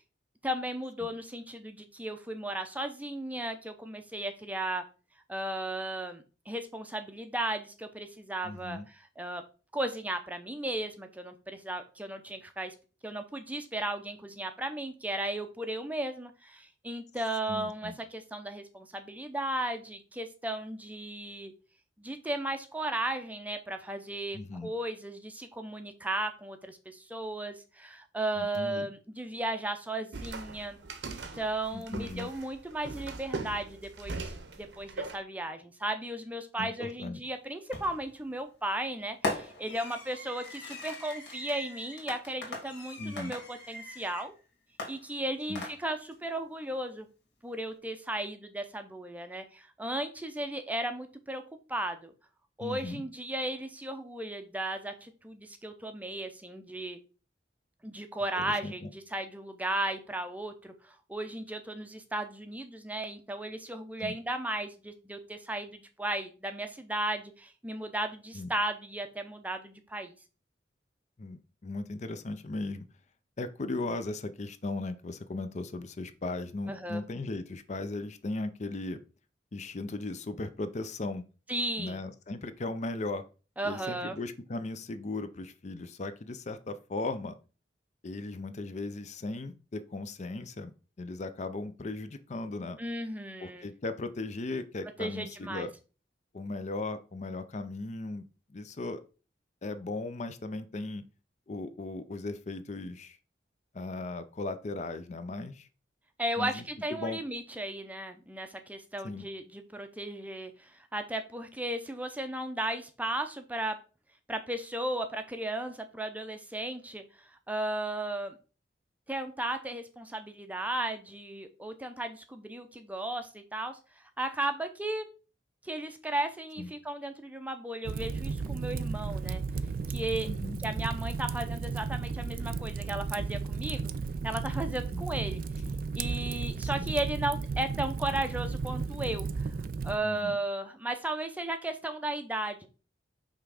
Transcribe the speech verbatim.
Também mudou no sentido de que eu fui morar sozinha, que eu comecei a criar, hã, responsabilidades, que eu precisava, Uhum. hã, cozinhar pra mim mesma, que eu não precisava que eu não tinha que ficar es que eu não podia esperar alguém cozinhar pra mim, que era eu por eu mesma. Sim, Então, sim. essa questão da responsabilidade, questão de de ter mais coragem, né, pra fazer Uhum. coisas, de se comunicar com outras pessoas, Entendi. hã, de viajar sozinha. Então, me Entendi. deu muito mais liberdade depois depois dessa viagem, sabe. E os meus pais hoje em Importante. dia, principalmente o meu pai, né, ele é uma pessoa que super confia em mim e acredita muito no Uhum. meu potencial, e que ele Sim. fica super orgulhoso por eu ter saído dessa bolha, né. Antes ele era muito preocupado, hoje em Uhum. dia ele se orgulha das atitudes que eu tomei, assim, de de coragem, Interessante. de sair de um lugar e ir pra outro. Hoje em dia eu tô nos Estados Unidos, né, então ele se orgulha Sim. ainda mais de de eu ter saído, tipo, ai, da minha cidade, me mudado de Sim. estado e até mudado de país. Hum, muito interessante mesmo. É curiosa essa questão, né, que você comentou sobre os seus pais, não não Aham. tem jeito, os pais eles têm aquele instinto de superproteção, Sim. né, sempre quer o melhor, e eles sempre Aham. buscam o caminho seguro para os filhos, só que de certa forma, eles muitas vezes sem ter consciência, eles acabam prejudicando, né, porque Uhum. quer proteger, quer que o caminho Proteger siga demais. o melhor o melhor caminho, isso é bom, mas também tem o o os efeitos, ah, colaterais, né, mas É, eu mas acho que enfim, tem que um bom. limite aí, né, nessa questão Sim. de de proteger, até porque se você não dá espaço pra pra pessoa, pra criança, para o adolescente, hã, tentar ter responsabilidade ou tentar descobrir o que gosta e tals, acaba que que eles crescem e Sim. ficam dentro de uma bolha. Eu vejo isso com o meu irmão, né, que Uhum. que a minha mãe tá fazendo exatamente a mesma coisa que ela fazia comigo, ela tá fazendo com ele. E só que ele não é tão corajoso quanto eu, Uhum. hã, mas talvez seja a questão da idade.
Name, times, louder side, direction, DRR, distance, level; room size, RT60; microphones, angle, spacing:
voice 1, 0.4-4.8 5.3-9.4 9.7-12.7 13.0-21.5 22.0-30.8 31.4-44.3 44.9-47.1 47.4-51.4 51.7-52.1 52.6-57.0 57.8-70.1 76.7-77.0 81.5-82.0 83.6-84.2 92.8-93.7 95.0-95.7 106.2-113.8 114.3-117.0 117.5-118.4 119.1-123.8 124.2-125.1 125.6-129.4 129.9-130.3 130.6-133.9 134.2-135.4 135.9-139.5 139.8-142.7, right 1 dB, 10° right, 7 dB, 0.6 m, -35 dB
voice 2, 8.4-8.8 17.5-18.0 24.3-24.7 28.4-28.9 31.7-32.3 36.6-37.2 43.0-43.3 45.5-45.6 52.6-53.0 58.4-58.9 64.0-64.1 68.3-68.5 71.2-72.9 73.4-79.0 79.5-81.2 81.8-83.2 83.6-87.3 88.0-90.7 91.0-92.8 93.4-95.7 96.3-98.2 98.5-99.0 99.6-101.0 101.5-103.2 103.7-105.7 106.4-106.6 106.9-107.2 109.0-109.3 126.6-126.7 130.2-130.6 134.9-135.1 135.6-135.7 136.8-136.9 140.0-140.4, left 2 dB, 40° left, 10 dB, 0.5 m, -37 dB
sound 1, 30.1-35.2, right 3 dB, 75° right, 0.8 m, -40 dB
Fireworks, 37.7-38.1 39.2-44.3 44.8-46.1, left 2 dB, 75° left, 2.3 m, -40 dB
Fire, 127.8-140.0, right 4 dB, 55° right, 0.4 m, -34 dB
5.5 x 3.5 x 4.9 m, 0.34 s
head